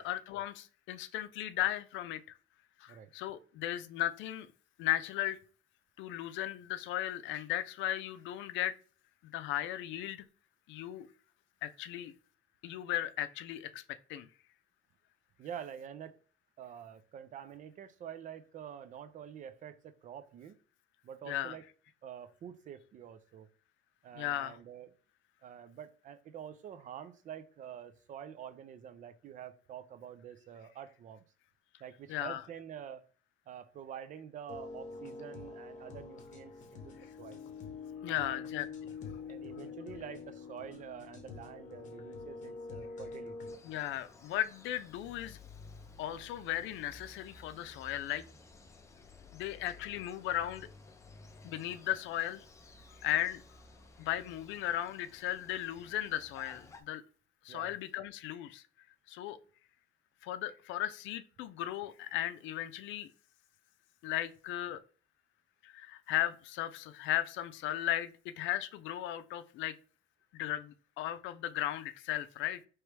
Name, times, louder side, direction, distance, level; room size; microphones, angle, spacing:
voice 1, 0.0-2.2 2.8-4.5 4.8-5.4 6.0-8.7 9.2-10.2 10.7-11.1 11.6-12.1 12.6-14.3 21.3-21.6 24.1-24.6 32.1-32.4 38.0-38.7 43.6-45.4 46.0-48.3 49.3-50.7 51.4-52.4 53.0-53.4 54.0-57.0 57.4-58.6 59.1-59.4 60.2-63.1 64.0-64.8 65.6-69.7 70.3-72.6, left 13 dB, 90° left, 0.5 m, -36 dB
voice 2, 15.4-16.2 16.6-20.6 21.0-21.6 22.0-23.5 24.0-24.9 25.4-31.3 31.8-33.0 33.5-37.4 38.1-38.5 39.3-43.5 57.5-57.7, right 9 dB, 40° right, 0.4 m, -47 dB
dreamy electronic music clean loop, 34.5-43.5, left 5 dB, 40° left, 0.9 m, -45 dB
sound 1, 43.5-56.8, left 3 dB, 15° left, 0.4 m, -55 dB
4.6 x 3.0 x 3.3 m
cardioid pair, 165°, 19 cm